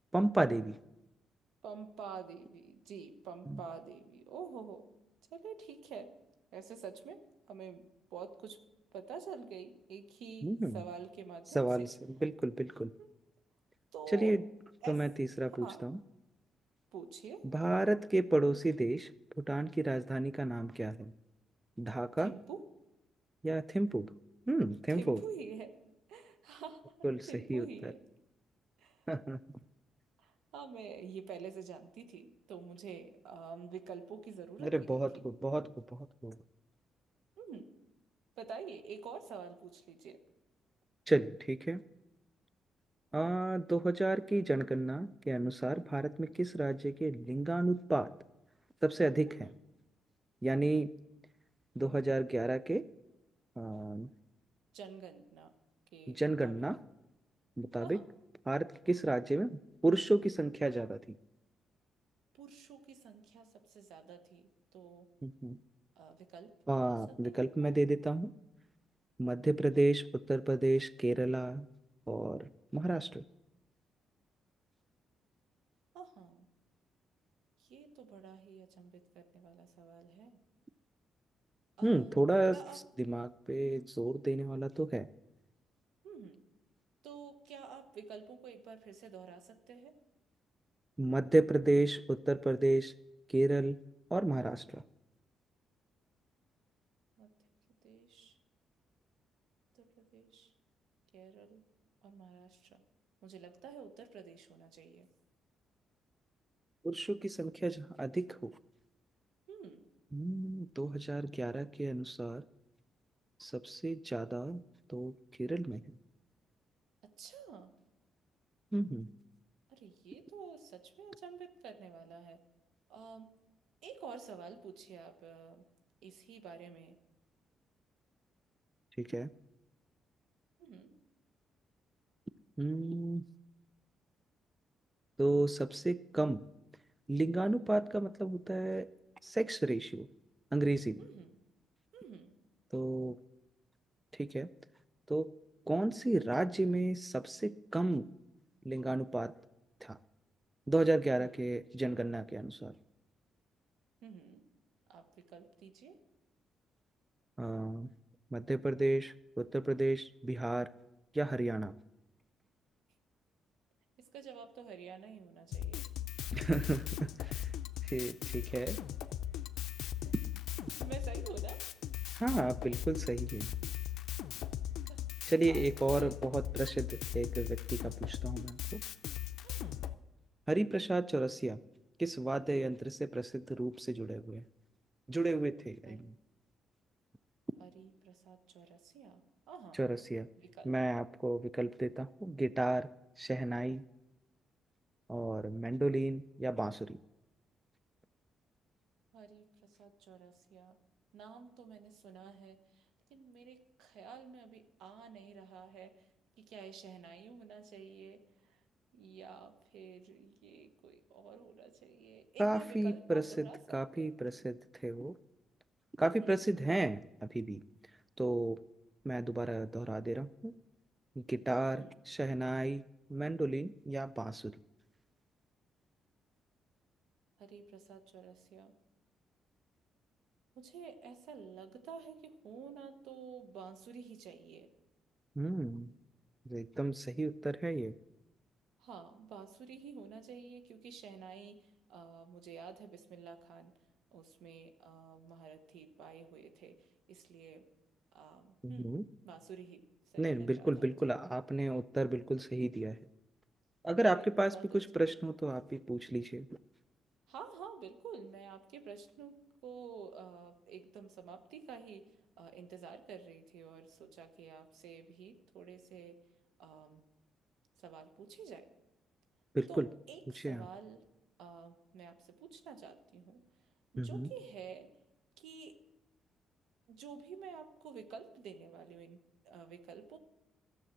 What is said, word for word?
पंपा देवी। पंपा देवी जी, पंपा देवी, ओ हो हो चलो ठीक है। ऐसे सच में हमें बहुत कुछ पता चल गई एक ही हम्म। सवाल के माध्यम सवाल से। से बिल्कुल बिल्कुल। तो चलिए, तो मैं ऐस तीसरा हाँ, पूछता हूँ। पूछिए। भारत के पड़ोसी देश भूटान की राजधानी का नाम क्या है? ढाका थिम्पू। या थिम्पू? हम्म, थिम्पू। थिम्पू ही है। हाँ, बिल्कुल सही थिम्पू ही है। उत्तर। हाँ, मैं ये पहले से जानती थी, तो मुझे अम, विकल्पों की ज़रूरत अरे भी नहीं बहुत थी। खूब, बहुत खूब, बहुत खूब। हम्म, बताइए, एक और सवाल पूछ लीजिए। चलिए ठीक है। आ, दो हजार की जनगणना के अनुसार भारत में किस राज्य के लिंगानुपात सबसे अधिक है? यानी दो हजार ग्यारह के आ, जनगणना के जनगणना मुताबिक। हाँ हाँ। मुताबिक भारत के किस राज्य में पुरुषों की संख्या ज्यादा थी? पुरुषों की संख्या सबसे ज्यादा थी, तो हम्म। अ, विकल्प आ, मिल सकते हैं? विकल्प मैं दे देता हूँ। मध्य प्रदेश, उत्तर प्रदेश, केरला और महाराष्ट्र। हाँ हाँ, ये तो बड़ा ही अचंभित करने वाला सवाल है। अ, हम्म, थोड़ा क्या आप दिमाग पे जोर देने वाला तो है। हम्म तो क्या आप विकल्पों को एक बार फिर से दोहरा सकते हैं? मध्य प्रदेश, उत्तर प्रदेश, केरल और महाराष्ट्र। मध्य प्रदेश, उत्तर प्रदेश, केरल और महाराष्ट्र। मुझे लगता है उत्तर प्रदेश होना चाहिए। पुरुषों की संख्या जहाँ अधिक हो। हम्म। हम्म, दो हजार ग्यारह के अनुसार सबसे ज्यादा तो केरल में है। अच्छा। हम्म हम्म। अरे ये तो सच में अचंभित करने वाला है। अम, एक और सवाल पूछिए आप अ, इसी बारे में। ठीक है। हम्म। हम्म, तो सबसे कम लिंगानुपात का मतलब होता है सेक्स रेशियो अंग्रेजी में। हम्म। हम्म। तो ठीक है, तो कौन सी राज्य में सबसे कम लिंगानुपात था दो हजार ग्यारह के जनगणना के अनुसार? हम्म, आप विकल्प दीजिए। अ, मध्य प्रदेश, उत्तर प्रदेश, बिहार या हरियाणा? इसका जवाब तो हरियाणा ही होना चाहिए। ठीक ठीक है। मैं सही हूँ ना? हाँ, आप बिल्कुल सही है। चलिए, एक और बहुत प्रसिद्ध एक व्यक्ति का पूछता हूँ मैं आपको। हरिप्रसाद चौरसिया किस वाद्य यंत्र से प्रसिद्ध रूप से जुड़े हुए जुड़े हुए थे? I mean, Hari Prasad Chaurasia. हाँ हाँ, चौरसिया। विकल्प। मैं आपको विकल्प देता हूँ। गिटार, शहनाई और मैंडोलिन या बांसुरी। हरि प्रसाद चौरसिया, नाम तो मैंने सुना है, लेकिन मेरे ख्याल में अभी आ नहीं रहा है कि क्या ये शहनाई होना चाहिए या फिर ये कोई और होना चाहिए। एक बार काफी विकल्प आप प्रसिद्ध, दोहरा सकते काफी हैं? प्रसिद्ध थे वो, काफी हम्म। प्रसिद्ध हैं अभी भी। तो मैं दोबारा दोहरा दे रहा हूँ। गिटार, हम्म। शहनाई, मैंडोलिन या बांसुरी। हरि प्रसाद चौरसिया, मुझे ऐसा लगता है कि होना तो बांसुरी ही चाहिए। हम्म, एकदम सही उत्तर है ये। हाँ, बांसुरी ही होना चाहिए, क्योंकि शहनाई अ, मुझे याद है बिस्मिल्लाह खान उसमें अ, महारथी पाए हुए थे, इसलिए अ, हम्म हम्म। बांसुरी ही सही नहीं, लग रहा बिल्कुल था बिल्कुल, मुझे। आपने उत्तर बिल्कुल सही दिया है। अगर आपके पास भी बहुत कुछ अच्छे। प्रश्न हो तो आप भी पूछ लीजिए। हाँ हाँ बिल्कुल, मैं आपके प्रश्नों को अ, एकदम समाप्ति का ही अ, इंतज़ार कर रही थी और सोचा कि आपसे भी थोड़े से अम, सवाल पूछे जाए। तो बिल्कुल, एक पूछिए आप। सवाल अ, मैं आपसे पूछना चाहती हूँ, जो हम्म। कि है कि जो भी मैं आपको विकल्प देने वाली हूँ, इन अ, विकल्पों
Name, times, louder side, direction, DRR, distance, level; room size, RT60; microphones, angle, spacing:
voice 1, 0.1-0.8 3.5-3.6 10.4-10.8 11.5-11.9 12.2-12.9 14.1-14.4 14.9-16.0 17.5-19.1 19.4-21.1 21.8-22.3 23.4-24.1 24.5-25.2 27.0-27.9 29.1-29.4 34.6-36.4 41.1-41.8 43.1-48.1 48.8-49.5 50.4-50.9 51.8-52.9 53.6-54.1 56.1-56.8 57.6-58.0 58.5-61.2 65.2-65.6 66.7-68.3 69.2-71.7 72.1-73.2 81.8-82.6 83.0-85.1 91.0-92.9 93.3-93.8 94.1-94.8 106.8-108.6 110.1-112.4 113.4-114.6 114.9-115.1 115.4-115.8 118.7-119.1 129.0-129.3 132.6-133.2 135.2-136.4 137.1-138.9 139.2-140.1 140.5-141.0 142.7-143.2 144.1-144.5 145.1-145.3 145.7-148.1 148.6-149.3 149.8-150.0 150.7-152.7 157.4-157.9 158.3-160.7 161.1-161.7 166.3-167.5 167.8-168.8 172.1-173.5 175.3-178.8 180.5-181.6 182.0-184.4 185.1-186.1 189.7-190.3 190.6-192.9 193.2-193.8 195.1-197.0 212.4-215.2 216.0-217.6 218.2-218.6 219.0-220.5 221.2-222.8 223.1-224.6 235.4-235.9 236.5-237.9 248.6-249.1 250.2-253.0 253.8-256.5 269.5-269.9 270.3-270.7 274.0-274.3, right 2 dB, 15° right, 17 dB, 0.4 m, -33 dB
voice 2, 1.6-4.8 5.3-6.1 6.5-7.2 7.5-7.8 8.1-8.6 8.9-11.9 13.0-13.1 13.9-14.3 14.8-15.0 15.6-15.8 16.9-17.4 22.2-22.6 24.9-25.7 26.1-26.8 27.3-28.0 28.8-29.0 30.2-35.2 37.4-37.7 38.4-40.2 49.3-49.5 54.7-55.5 55.9-56.5 57.8-58.0 62.4-65.1 66.0-66.5 66.8-67.7 75.9-76.5 77.6-80.4 81.8-82.2 82.5-82.8 86.0-86.4 87.0-89.9 97.2-97.3 97.8-98.3 99.7-100.5 101.1-101.6 102.0-102.8 103.2-105.1 109.5-109.8 117.0-117.7 119.7-122.4 122.9-123.3 123.8-125.6 126.0-127.0 130.6-130.9 141.0-141.3 141.9-142.3 151.0-151.3 154.0-154.4 154.9-156.0 164.0-165.8 170.0-170.1 170.7-171.6 174.9-175.0 175.5-176.1 179.4-179.8 185.8-186.0 187.6-189.8 190.4-190.8 199.1-200.8 201.1-202.6 203.1-205.9 206.4-208.2 208.9-213.6 213.9-214.1 216.0-216.4 221.7-221.9 227.4-228.7 230.6-234.7 238.8-243.7 244.1-247.6 248.1-248.9 249.2-249.8 250.1-250.9 254.0-254.3 254.5-254.6 257.3-262.0 262.4-266.2 266.6-267.0 267.8-268.7 269.7-271.0 271.4-273.4 273.9-274.9 275.4-275.7 276.9-280.2, right 6 dB, 85° right, 10 dB, 1.0 m, -49 dB
Drum kit, 165.5-179.9, left 12 dB, 80° left, 0.5 m, -39 dB
13.0 x 7.2 x 7.5 m, 0.92 s
cardioid pair, 90°, 0 cm